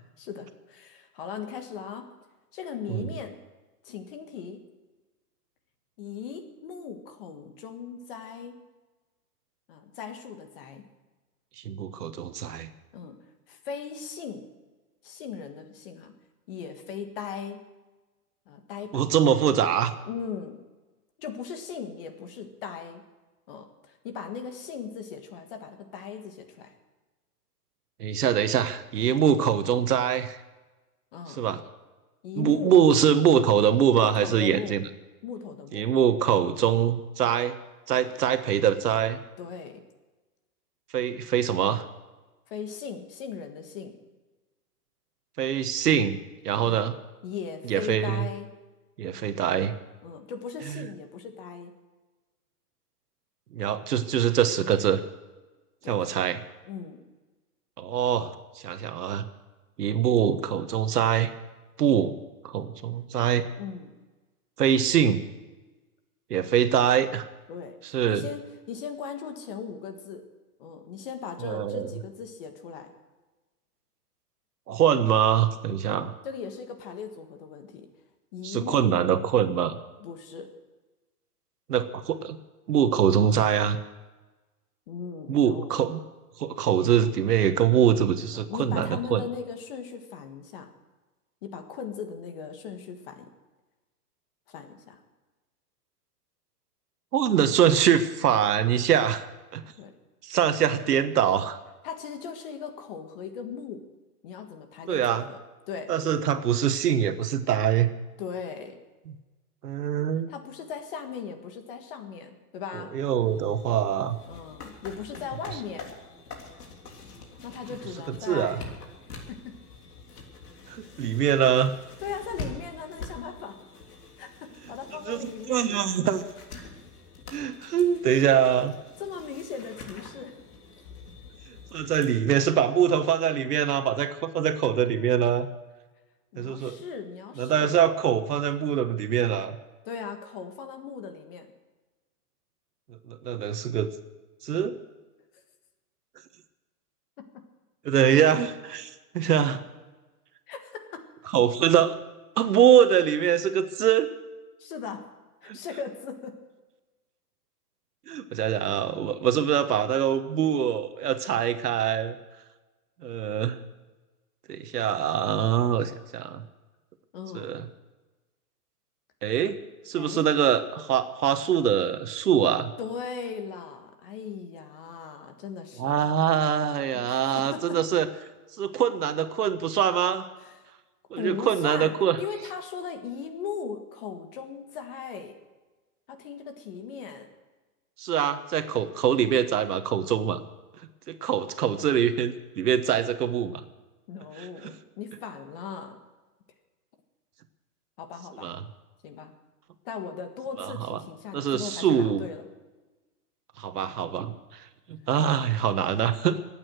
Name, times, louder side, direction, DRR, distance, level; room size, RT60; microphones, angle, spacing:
voice 1, 0.2-2.1 2.5-3.4 3.8-4.6 6.0-8.6 9.7-10.9 12.9-13.2 13.5-14.4 15.0-16.1 16.5-17.6 18.5-19.4 20.0-20.6 21.2-23.0 23.5-26.7 31.1-31.4 32.2-32.8 33.9-34.8 35.2-35.9 37.9-38.1 39.4-39.8 42.5-43.9 46.6-46.8 47.2-48.5 50.0-51.7 55.8-56.1 56.6-57.0 63.6-63.9 67.5-70.2 70.6-72.9 76.2-77.9 78.3-79.0 80.0-80.5 84.9-85.8 88.3-90.7 91.4-93.3 94.5-95.0 99.8-99.9 101.8-103.8 104.2-105.4 105.7-105.9 108.2-108.8 110.3-112.9 114.2-115.9 117.4-118.7 119.1-119.6 122.0-123.6 124.2-125.7 128.3-128.6 129.0-130.4 136.3-137.8 139.8-141.5 147.2-147.3 150.5-151.0 154.6-155.0 155.4-156.4 167.1-167.5 169.9-170.3 172.8-176.1 176.9-177.8 180.4-180.7 181.2-181.9 182.2-185.3 186.1-187.3 194.1-196.0 198.0-198.5 199.0-199.3 199.8-202.4, left 6 dB, 35° left, 7 dB, 1.7 m, -38 dB
voice 2, 11.6-12.7 18.9-19.9 28.0-30.4 31.4-31.6 32.4-34.8 35.7-37.6 37.9-39.2 40.9-41.8 45.4-46.2 46.4-46.9 47.7-48.2 49.0-49.7 50.7-50.8 53.5-55.0 55.9-56.4 57.8-59.2 59.8-61.3 61.8-62.2 62.4-63.4 64.6-65.2 66.3-67.3 67.9-68.2 71.4-71.9 74.7-76.1 78.4-79.8 81.7-82.4 82.7-83.8 85.3-86.0 86.4-89.2 97.1-99.6 100.2-101.6 104.9-105.2 105.9-107.9 109.6-110.3 112.9-114.2 118.3-118.6 120.7-121.7 125.1-126.3 127.3-128.7 131.7-135.5 136.4-136.8 137.4-139.6 143.1-143.9 144.4-144.8 147.8-148.9 149.1-149.6 151.3-151.9 152.4-154.1 155.5-155.6 158.1-162.1 163.0-163.6 164.5-166.4 167.3-167.6 169.2-169.6 169.9-172.7 175.8-178.1 178.6-180.2 181.1-182.2 188.0-190.4 191.1-193.6 194.4-194.7 198.4-198.6 200.6-201.0 201.3-202.2 203.6-204.6 204.9-206.4, right 9 dB, 80° right, 10 dB, 1.4 m, -24 dB
sound 1, 113.3-132.1, left 4 dB, 80° left, 3.5 m, -45 dB
23.5 x 9.0 x 6.4 m, 1.2 s
hypercardioid pair, 165°, 46 cm